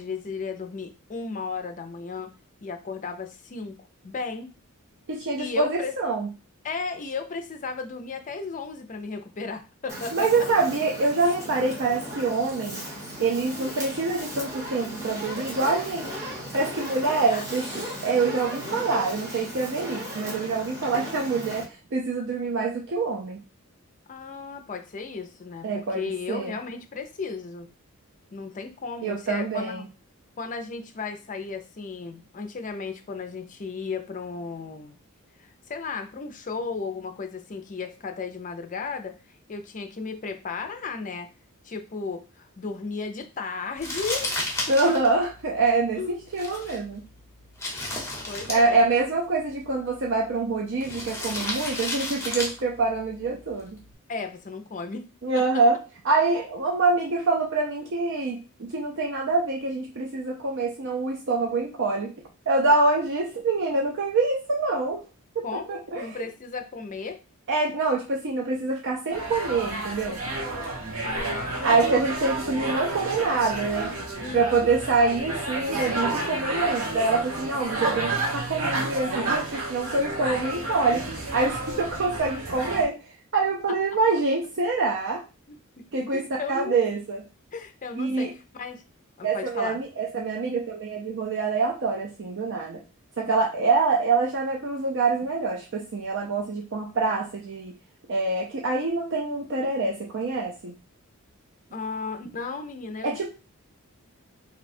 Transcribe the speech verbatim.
Às vezes ele ia dormir uma hora da manhã e acordava cinco. Bem... E tinha disposição. Eu, é, e eu precisava dormir até as onze pra me recuperar. Mas eu sabia, eu já reparei, parece que homem, eles não precisam de tanto tempo pra dormir, igual a gente. Parece que mulher, eu já ouvi falar, eu não sei se eu vi isso, mas eu já ouvi falar que a mulher precisa dormir mais do que o homem. Ah, pode ser isso, né? É, porque eu realmente preciso. Não tem como. Eu também. Quando, quando a gente vai sair assim, antigamente quando a gente ia pra um, sei lá, pra um show, alguma coisa assim que ia ficar até de madrugada, eu tinha que me preparar, né? Tipo, dormia de tarde. Uhum. É nesse estilo mesmo. É, é a mesma coisa de quando você vai pra um rodízio, quer comer muito, a gente fica se preparando o dia todo. É, você não come. Uhum. Aí uma amiga falou pra mim que, que não tem nada a ver, que a gente precisa comer, senão o estômago encolhe. Eu, da onde isso, menina? Eu nunca vi isso, não. Como? Não precisa comer? É, não, tipo assim, não precisa ficar sem comer, entendeu? Aí que a gente tem que não comer nada, né? Pra poder sair, assim, beber e comer isso. Daí ela falou assim, não, mas eu tenho que ficar comendo, assim, senão seu estômago encolhe. Aí você não consegue comer. Aí eu falei, mas gente, será? Fiquei com isso na cabeça. Eu não e sei, mas... Essa minha, essa minha amiga também é de rolê aleatório, assim, do nada. Só que ela, ela, ela já vai para uns lugares melhores. Tipo assim, ela gosta de ir pra uma praça, de... É, que, aí não tem um tereré, você conhece? Uh, não, menina. Eu... É tipo...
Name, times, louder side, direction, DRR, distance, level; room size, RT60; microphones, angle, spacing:
voice 1, 0.0-2.3 2.6-3.8 4.0-4.5 5.4-5.9 6.6-10.3 17.1-17.5 24.1-27.7 28.3-29.8 30.4-35.0 35.4-39.2 39.5-41.3 41.6-44.3 44.8-45.1 46.0-46.1 47.9-48.9 54.1-55.1 55.4-55.5 65.4-67.2 71.0-71.9 74.2-74.7 85.5-85.6 86.1-86.8 87.5-88.8 89.2-89.8 101.7-103.3, left 4 dB, 35° left, 7 dB, 0.5 m, -35 dB
voice 2, 5.1-6.3 10.1-12.9 13.2-16.2 16.5-23.4 25.6-26.5 29.0-29.9 44.7-47.0 48.5-53.8 55.2-55.8 56.0-62.1 62.5-65.0 65.4-66.2 67.5-70.2 71.6-73.9 74.3-81.1 81.3-83.0 83.3-85.2 85.9-87.2 88.0-88.3 89.2-92.8 93.2-97.7 98.1-100.7 103.0-103.3, right 3 dB, 60° right, 0 dB, 0.5 m, -25 dB
Fire, 9.9-21.6, equal, 15° right, 1.1 m, -36 dB
Crumpling crinkling, 43.8-53.9, left 2 dB, 15° left, 0.9 m, -35 dB
sound 1, 69.1-82.8, right 2 dB, 75° right, 1.0 m, -30 dB
2.8 x 2.2 x 4.1 m, 0.31 s
head